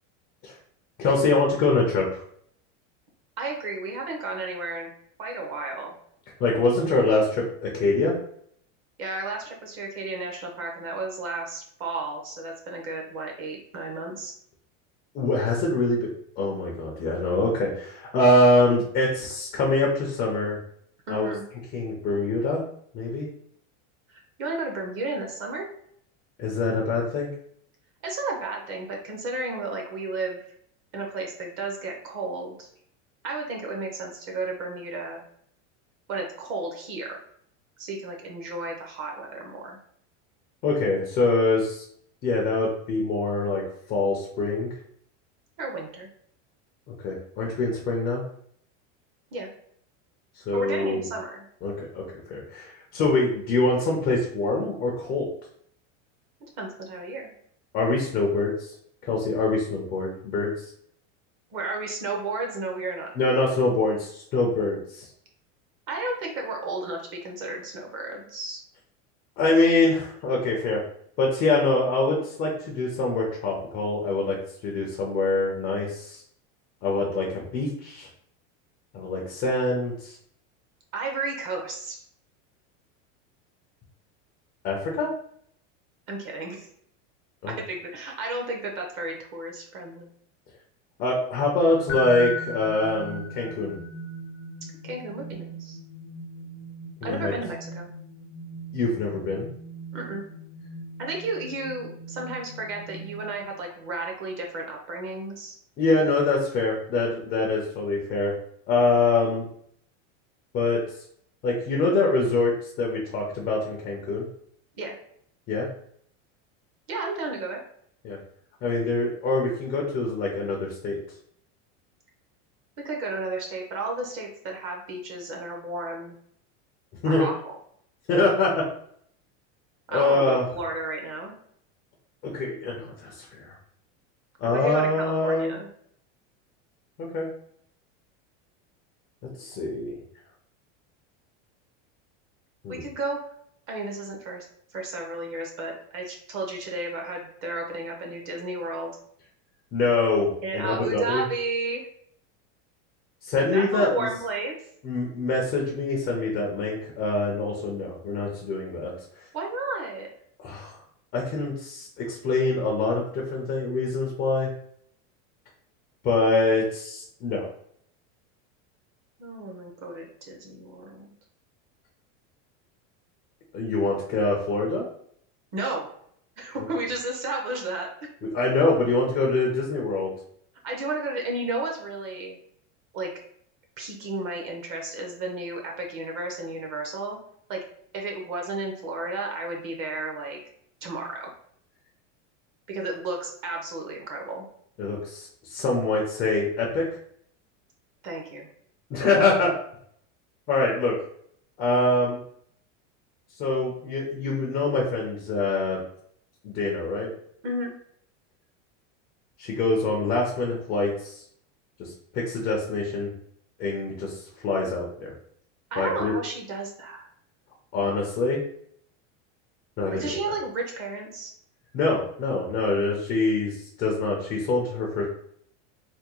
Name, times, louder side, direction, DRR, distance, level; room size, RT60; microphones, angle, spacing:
voice 1, 1.0-2.2 6.4-8.2 15.1-16.1 16.4-20.6 21.1-21.3 21.7-22.6 22.9-23.3 26.4-27.3 40.6-41.8 42.2-43.6 43.9-44.7 47.0-48.2 50.5-51.1 51.6-55.3 57.7-58.7 59.0-60.7 63.2-65.1 69.4-70.8 71.2-74.4 74.6-76.2 76.8-78.1 78.9-80.2 84.6-85.1 87.4-87.5 91.0-93.7 97.0-97.3 98.7-99.5 105.8-108.3 108.7-109.5 110.5-110.8 111.4-114.3 115.5-115.7 118.0-118.2 118.6-121.0 127.0-127.3 128.1-128.6 129.9-130.4 132.2-133.5 134.4-135.5 137.0-137.3 139.4-140.0 142.6-142.8 149.7-151.2 153.2-154.1 154.8-158.9 160.4-160.8 161.1-164.5 166.0-167.4 173.5-174.9 178.3-180.1 194.8-196.9 198.9-199.5 200.5-201.0 201.6-202.2 203.4-205.8 206.4-207.1 209.4-211.2 211.8-213.1 213.6-215.1 215.8-216.1 217.7-218.4 219.8-220.2 221.7-225.1, left 2 dB, 25° left, 0 dB, 0.4 m, -24 dB
voice 2, 3.4-4.9 5.2-6.0 9.0-14.3 19.0-19.1 21.1-21.4 24.1-25.7 28.0-30.5 30.9-32.7 33.2-35.2 36.1-37.2 37.8-39.8 45.6-46.1 49.3-49.5 50.5-51.5 56.6-57.3 61.5-63.1 65.9-68.6 80.9-82.0 86.1-86.7 87.5-90.1 94.8-95.8 97.0-97.9 99.9-100.3 101.0-105.6 114.8-114.9 116.9-117.6 122.8-126.2 127.0-127.5 129.9-131.3 134.4-135.7 142.7-143.2 143.7-144.4 144.7-149.0 150.4-151.9 153.5-154.5 159.3-160.1 169.2-171.1 175.5-175.9 176.4-177.9 180.6-182.4 182.9-183.1 183.8-187.2 187.5-187.6 187.9-190.4 190.8-191.3 192.7-194.5 198.0-198.5 207.4-207.7 215.7-217.1 219.9-221.3, right 2 dB, 35° right, 1 dB, 0.7 m, -33 dB
sound 1, 91.9-103.6, left 1 dB, 85° left, 0.6 m, -38 dB
3.5 x 2.2 x 2.9 m, 0.66 s
supercardioid pair, 155°, 38 cm